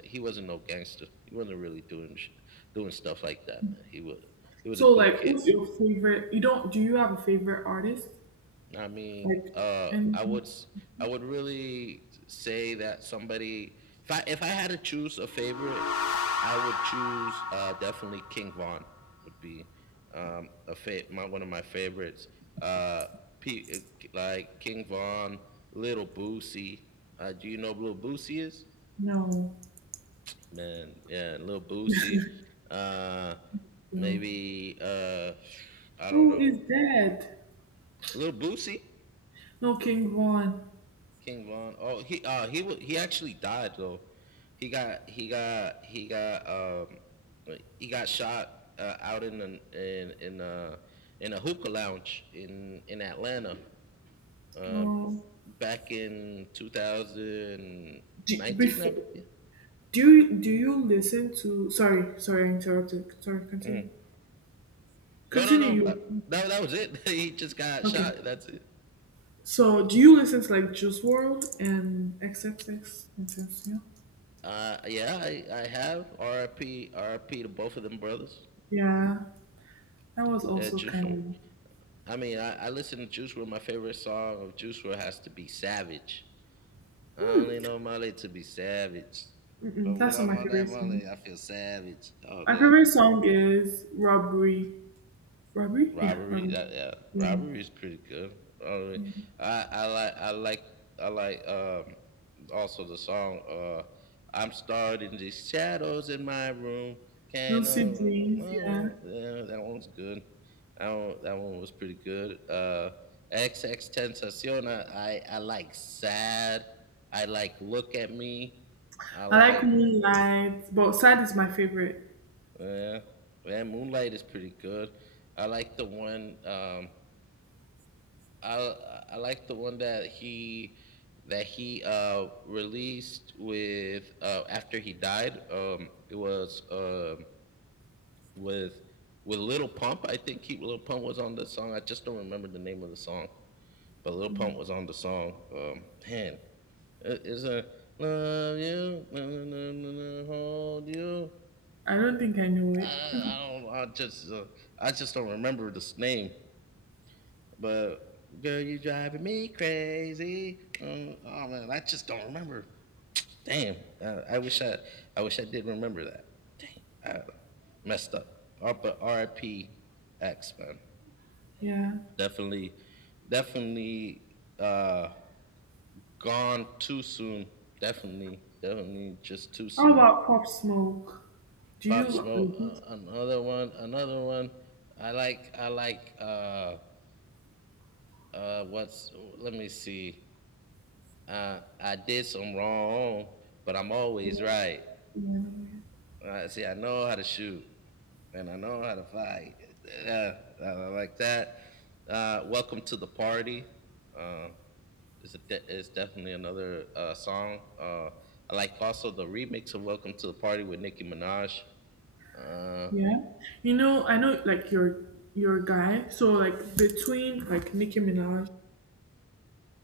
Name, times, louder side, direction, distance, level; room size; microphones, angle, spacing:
voice 1, 0.0-4.2 4.6-5.3 8.7-10.6 11.0-12.0 12.3-13.7 14.1-15.9 16.4-18.8 19.2-19.6 20.1-22.3 22.6-23.1 23.4-25.4 25.7-26.8 27.2-28.6 30.3-32.2 32.7-33.4 34.0-36.5 38.1-38.8 41.3-44.0 44.6-46.9 47.5-48.5 48.8-50.8 51.2-53.7 54.5-54.9 55.4-58.0 58.4-59.2 63.6-63.8 65.3-65.9 66.3-68.6 74.4-78.5 80.6-81.2 82.1-86.2 87.2-89.3 89.7-92.7 95.9-100.6 101.0-101.9 102.4-103.8 104.3-107.0 107.3-110.2 110.8-112.9 113.3-116.6 117.1-118.5 119.1-119.6 122.6-123.0 123.4-124.9 125.4-126.9 128.4-131.0 131.3-137.2 138.4-138.7 139.3-143.3 144.0-146.4 147.0-147.6 148.0-151.3 152.7-154.5 154.8-156.3 157.6-158.0 158.3-162.7 163.1-166.2 166.6-167.3 167.8-168.2 168.6-169.7 170.2-170.8 171.6-171.7 172.2-174.1 174.6-175.2 176.2-177.5 177.8-178.4 178.6-180.0 181.9-184.5 185.0-186.8 188.3-190.2 191.3-193.3 193.7-194.8 196.2-197.6 198.3-199.5 199.8-201.8 202.1-203.6 204.1-204.5 205.2-208.1 208.5-211.6 212.3-213.0, right 4 dB, 40° right, 1.0 m, -34 dB
voice 2, 4.8-8.0 9.2-9.4 9.9-10.4 11.0-11.1 29.0-29.5 31.9-32.3 33.9-34.2 36.1-37.3 38.0-38.2 39.6-40.6 54.7-55.2 58.3-59.0 59.9-63.8 65.3-66.2 67.8-68.1 69.5-72.8 73.2-73.8 78.7-79.3 80.2-81.3 87.2-87.5 89.6-91.0 92.5-94.7 95.5-96.6 97.1-97.4 99.0-99.1 107.5-108.9 119.0-122.0 144.3-144.5 151.9-153.3 171.6-172.0 179.8-181.2 181.8-182.7 194.3-194.4 195.2-195.8 212.9-215.0 215.4-218.5, right 3 dB, 75° right, 0.9 m, -24 dB
sound 1, 15.3-18.8, left 5 dB, 90° left, 1.2 m, -32 dB
25.5 x 25.5 x 7.4 m
head